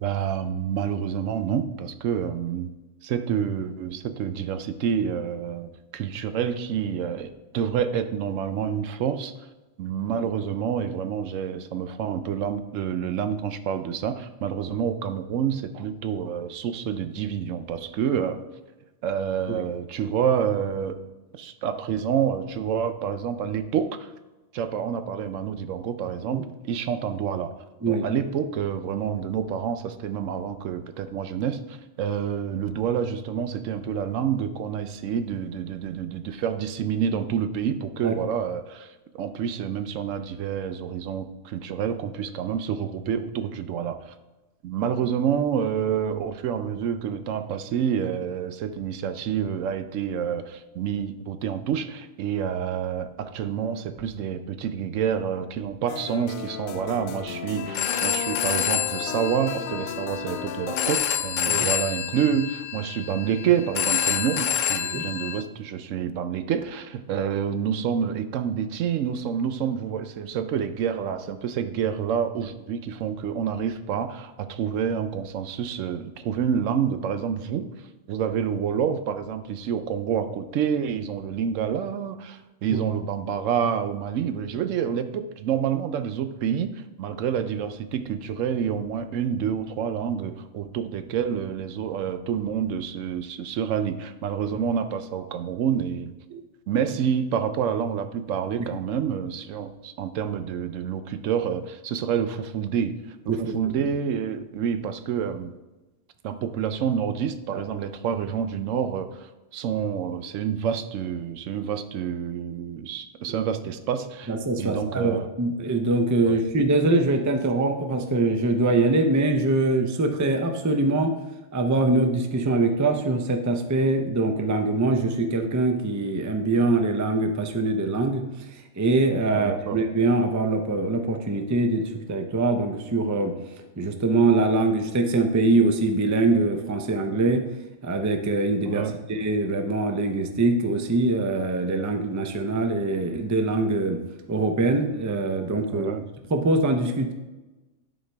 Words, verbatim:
Bah, malheureusement non, parce que, hem, cette, heu, cette diversité, heu, culturelle qui, heu, devrait être normalement une force, malheureusement et vraiment j'ai ça me fend un peu l'âme le le l'âme quand je parle de ça. Malheureusement au Cameroun, c'est plutôt, heu, source de division parce que, heu Oui, heu, tu vois, heu, s à présent, heu, tu vois, par exemple, à l'époque, tu vois, par on a parlé de Manu Dibango, par exemple, il chante en Douala. Donc à oui, l'époque, heu, vraiment de nos parents, ça c'était même avant que peut-être moi je naisse, heu, le Douala justement, c'était un peu la langue qu'on a essayé de de de de de de faire disséminer dans tout le pays pour que ouais, voilà, heu, on puisse, même si on a divers horizons culturels, qu'on puisse quand même se regrouper autour du Douala. Malheureusement, heu, au fur et à mesure que le temps a passé, heu, cette initiative a été, heu, mis bottée en touche et heu, actuellement, c'est plus des petites guéguerres, heu, qui n'ont pas de sens, qui sont voilà, moi je suis moi je suis par exemple Sawa, parce que les Sawa, c'est les peuples de la côte, donc le Douala inclus. Moi, je suis Bamléké, par exemple, comme nous, je suis je viens de l'ouest, je suis Bamléké. Heu, nous sommes Ekambeti, nous sommes nous sommes vous voyez, c'est c'est un peu les guerres là, c'est un peu ces guerres-là aujourd'hui qui font qu'on n'arrive pas à trouver un consensus, euh, trouver une langue. Par exemple, vous, vous avez le Wolof, par exemple, ici au Congo à côté, ils ont le Lingala, ils ont le Bambara au Mali. Je veux dire, les peuples, normalement, dans les autres pays, malgré la diversité culturelle, il y a au moins une, deux ou trois langues autour desquelles euh, les autres, euh, tout le monde se, se, se rallie. Malheureusement, on n'a pas ça au Cameroun et mais si par rapport à la langue la plus parlée quand même, euh, si on- en termes de, de locuteurs, euh, ce serait le Fufulde. Le le Fufulde, football. euh, oui, parce que euh, la population nordiste, par exemple les trois régions du nord, euh, sont, euh, c'est une vaste, c'est une vaste, c'est un vaste espace. Dans cet Et espace. donc, euh, Alors, euh, donc, euh, je ouais. suis désolé, je vais t'interrompre parce que je dois y aller, mais je souhaiterais absolument avoir une autre discussion avec toi sur cet aspect, donc langue. Moi, je suis quelqu'un qui aime bien les langues, passionné des langues, et Ah, euh, d'accord. j'aimerais bien avoir l'opp- l'opportunité de discuter avec toi, donc sur euh, justement la langue. Je sais que c'est un pays aussi bilingue, euh, français-anglais, avec euh, une Ouais. diversité vraiment linguistique aussi, euh, les langues nationales et des langues euh, européennes. Euh, donc, euh, Ouais. je te propose d'en discuter.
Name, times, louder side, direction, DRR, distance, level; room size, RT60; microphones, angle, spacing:
voice 1, 0.0-2.7 3.0-9.3 9.8-18.4 19.0-21.0 21.3-24.1 24.5-27.5 27.9-44.1 44.6-77.7 78.1-96.1 96.7-103.0 103.2-105.5 106.2-115.3 116.2-116.4 129.3-129.8 138.6-139.0 145.7-146.0, right 8 dB, 85° right, 10 dB, 1.0 m, -28 dB
sound 1, 55.9-61.0, left 6 dB, 60° left, 0.5 m, -34 dB
Telephone, 57.6-65.4, left 10 dB, 90° left, 1.0 m, -28 dB
voice 2, 114.3-121.1 121.5-128.2 128.8-133.3 133.8-137.4 137.8-138.8 139.1-144.0 144.3-145.9 146.3-147.1, right 2 dB, 25° right, 5 dB, 0.4 m, -23 dB
11.0 x 4.4 x 3.4 m, 1.1 s
omnidirectional pair, 1.3 m